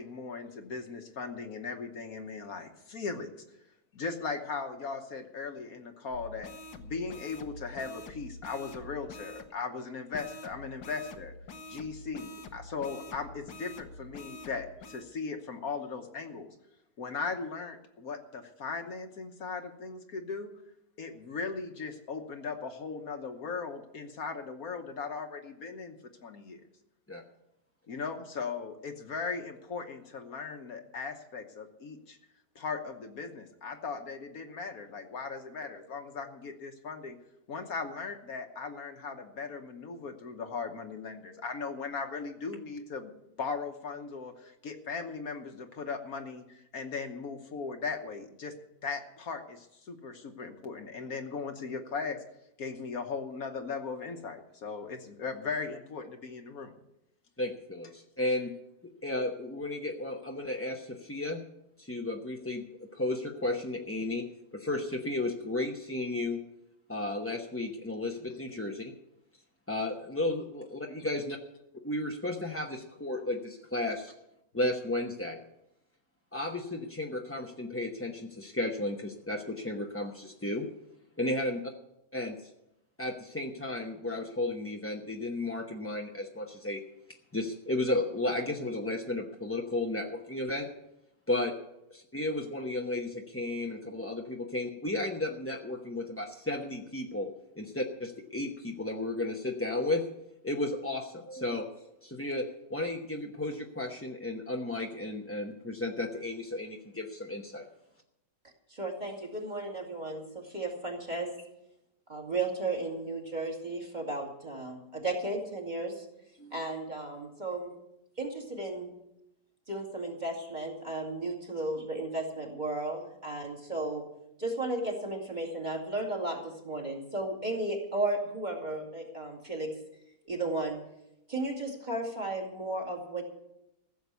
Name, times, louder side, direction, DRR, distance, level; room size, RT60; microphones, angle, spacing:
voice 1, 0.0-3.3 3.9-11.3 11.7-16.5 17.0-20.5 21.0-26.0 26.2-26.6 27.9-32.2 32.5-37.2 37.5-43.1 43.4-48.6 48.8-52.2 52.6-56.8, left 4 dB, 60° left, 5 dB, 1.5 m, -38 dB
sound 1, 6.1-9.5 10.1-15.0, left 2 dB, 90° left, 1.7 m, -46 dB
voice 2, 57.4-58.5 58.8-61.5 61.8-64.3 64.5-66.4 66.9-68.9 69.7-71.4 71.8-74.1 74.5-75.4 76.3-80.7 81.2-81.6 82.1-82.5 83.0-86.8 87.3-90.7 91.3-91.5 91.9-100.1 100.4-107.7 116.4-116.5, left 2 dB, 15° left, 0 dB, 0.6 m, -33 dB
voice 3, 108.7-111.3 112.1-116.0 116.5-117.7 118.2-118.9 119.7-124.0 124.4-129.7 130.3-130.8 131.3-133.2, right 2 dB, 25° right, 0 dB, 2.5 m, -34 dB
15.5 x 7.2 x 8.2 m, 0.85 s
omnidirectional pair, 1.8 m